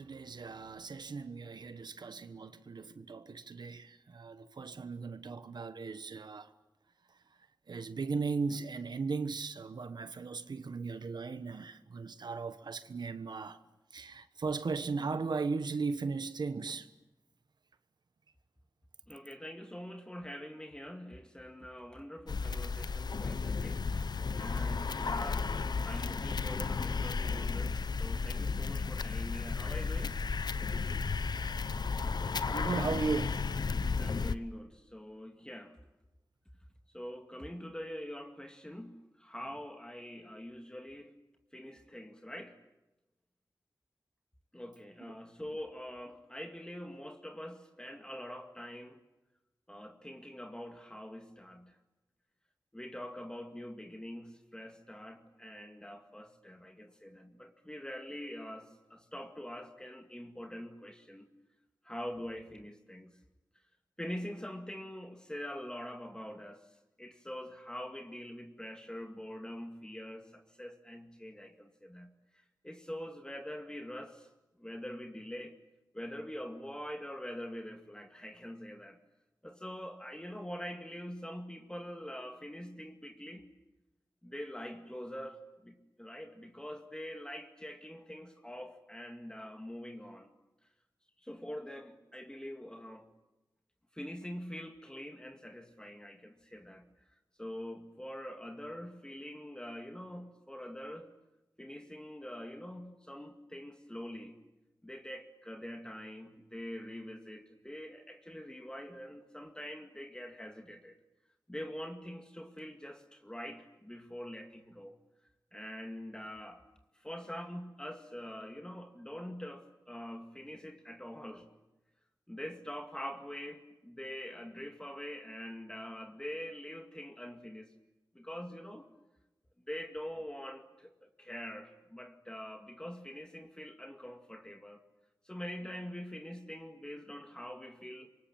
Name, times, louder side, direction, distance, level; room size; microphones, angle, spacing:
voice 1, 0.0-6.5 7.7-13.6 13.9-16.9 32.5-33.4, right 4 dB, 80° right, 1.3 m, -37 dB
voice 2, 19.1-25.5 25.8-30.2 34.0-35.8 36.9-41.1 41.5-42.6 44.5-49.0 49.7-51.8 52.7-61.3 61.8-63.2 64.0-74.3 74.6-75.6 75.9-79.0 79.4-83.5 84.2-90.3 91.2-93.1 93.9-96.9 97.4-101.1 101.6-104.4 104.8-111.0 111.5-115.0 115.5-116.6 116.9-121.5 122.3-127.7 128.1-128.9 129.7-134.8 135.2-138.1, equal, 10° left, 2.2 m, -44 dB
sound 1, 22.3-34.4, left 4 dB, 75° left, 0.9 m, -33 dB
26.5 x 24.0 x 9.0 m
wide cardioid pair, 90°, 7 cm